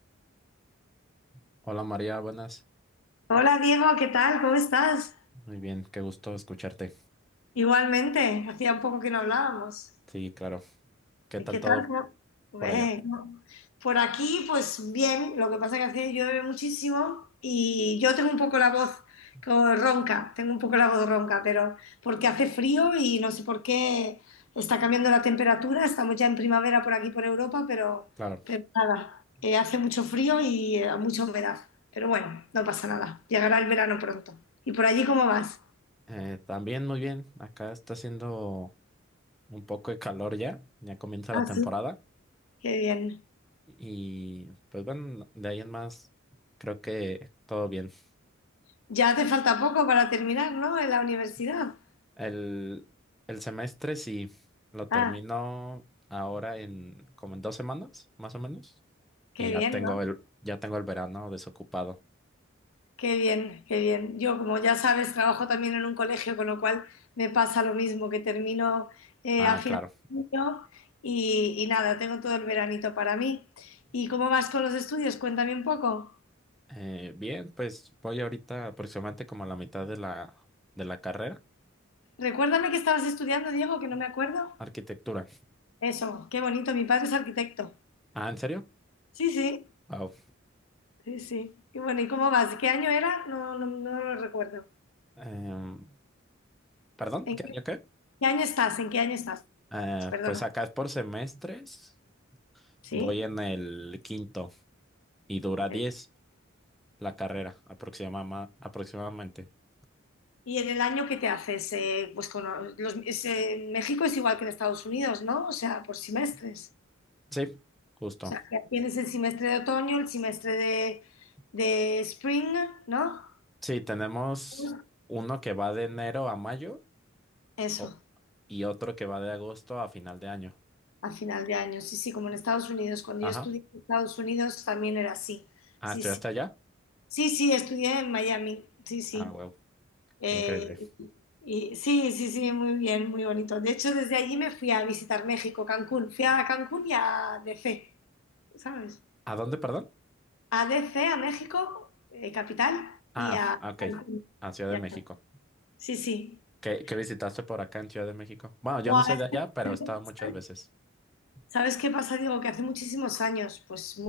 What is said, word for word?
Hola María, buenas. Hola Diego, ¿qué tal? ¿Cómo estás? Muy bien, qué gusto escucharte. Igualmente, hacía un poco que no hablábamos. Sí, claro. ¿Qué ¿Y tal ¿Qué tal? todo ¿Cómo- por allá? Eh, no. Por aquí, pues bien, lo que pasa es que hace llueve muchísimo y yo tengo un poco la voz como ronca, tengo un poco la voz ronca, pero porque hace frío y no sé por qué está cambiando la temperatura, estamos ya en primavera por aquí por Europa, pero, Claro, pero nada, eh, hace mucho frío y eh, mucha humedad, pero bueno, no pasa nada, llegará el verano pronto. ¿Y por allí cómo vas? eh, también muy bien. Acá está haciendo un poco de calor ya, ya comienza la Ah, sí, temporada. qué bien. Y pues bueno, de ahí en más, creo que todo bien. Ya te falta poco para terminar, ¿no? En la universidad. El, el semestre sí, lo Ah, termino ahora en como en dos semanas, más o menos. Y qué ya bien, tengo ¿no? el, ya tengo el verano desocupado. Qué bien, qué bien. Yo, como ya sabes, trabajo también en un colegio, con lo cual me pasa lo mismo, que termino eh, a Ah, final claro. de año y, y nada, tengo todo el veranito para mí. ¿Y cómo vas con los estudios? Cuéntame un poco. Eh, bien, pues voy ahorita aproximadamente como a la mitad de la, de la carrera, Recuérdame que estabas estudiando, Diego, que no me acuerdo. arquitectura. Eso, qué bonito, mi padre es arquitecto. Ah, ¿en serio? Sí, sí, Wow. sí, sí. Y bueno, ¿y cómo vas? ¿Qué año era? No, no, no lo recuerdo. Em, ¿Perdón? ¿En ¿Qué qué, año qué? qué año estás? ¿En qué año estás? Eh, pues Perdona. acá es por semestres. Voy ¿Sí? en el quinto y dura diez la carrera aproximama- aproximadamente. Y en el año que te haces, eh, pues con los, es, eh, México es igual que en Estados Unidos, ¿no? O sea, por semestres. Sí, O justo. sea, que tienes el semestre de otoño, el semestre de, de spring, ¿no? Sí, tenemos uno que va de enero a mayo o- Eso, y otro que va de agosto a final de año. a final de año. Sí, sí, como en Estados Unidos. Cuando yo Ajá. estudié en Estados Unidos también era así. Ah, Sí, sí. ¿estudiaste allá? Sí, sí, estudié en Miami. Sí, Ah, sí. wow. Qué increíble. Eh, y, sí, sí, sí, muy bien, muy bonito. De hecho, desde allí me fui a visitar México, Cancún. Fui a Cancún y a D C, ¿sabes? ¿A dónde, perdón? A D C, a México, eh, capital, y Ah, a ok. Cancún. A Ciudad Y de a- México. Sí, sí. ¿Qué, qué visitaste por acá en Ciudad de México? Bueno, yo no Buah, soy de allá, pero he estado muchas veces. ¿Sabes qué pasa? Digo que hace muchísimos años, pues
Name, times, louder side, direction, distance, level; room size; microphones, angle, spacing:
voice 1, 1.7-2.6 5.5-6.9 10.1-10.7 11.3-11.8 12.6-12.9 28.2-28.4 36.1-38.7 39.5-41.9 43.7-46.1 46.6-48.0 52.2-52.9 53.3-54.3 54.7-55.8 56.1-58.7 59.4-60.2 60.4-62.0 69.4-69.9 76.7-80.3 80.8-81.4 84.6-85.4 88.1-88.7 89.9-90.1 95.2-95.9 97.0-97.8 99.7-101.9 102.9-104.6 105.3-106.1 107.0-107.5 107.8-109.5 117.3-117.6 118.0-118.3 123.6-124.7 125.1-126.8 127.8-127.9 128.5-130.5 133.2-133.5 135.8-136.5 139.1-139.5 140.3-140.8 149.3-149.9 153.2-153.9 154.4-155.0 156.6-160.6, equal, ahead, 0.4 m, -35 dB
voice 2, 3.3-5.1 7.6-9.9 11.4-12.1 12.5-28.0 28.5-31.7 31.9-34.4 34.7-35.6 41.3-41.7 42.6-43.2 48.9-51.8 54.9-55.2 59.4-60.0 63.0-69.8 70.1-70.7 71.0-76.1 82.2-84.6 85.8-87.7 89.2-89.6 91.1-94.6 97.3-97.4 98.2-99.4 100.1-100.4 102.8-103.1 105.7-105.8 110.5-116.7 118.3-121.0 121.5-123.3 124.6-124.8 127.6-127.9 131.0-133.6 133.9-135.4 135.9-136.1 137.1-139.3 140.2-140.8 141.4-147.9 148.6-149.0 150.5-154.2 154.7-154.8 155.8-156.4 158.9-159.2 159.6-159.9 160.2-160.4 161.5-164.0, left 5 dB, 90° left, 0.6 m, -27 dB
4.9 x 3.6 x 2.6 m
head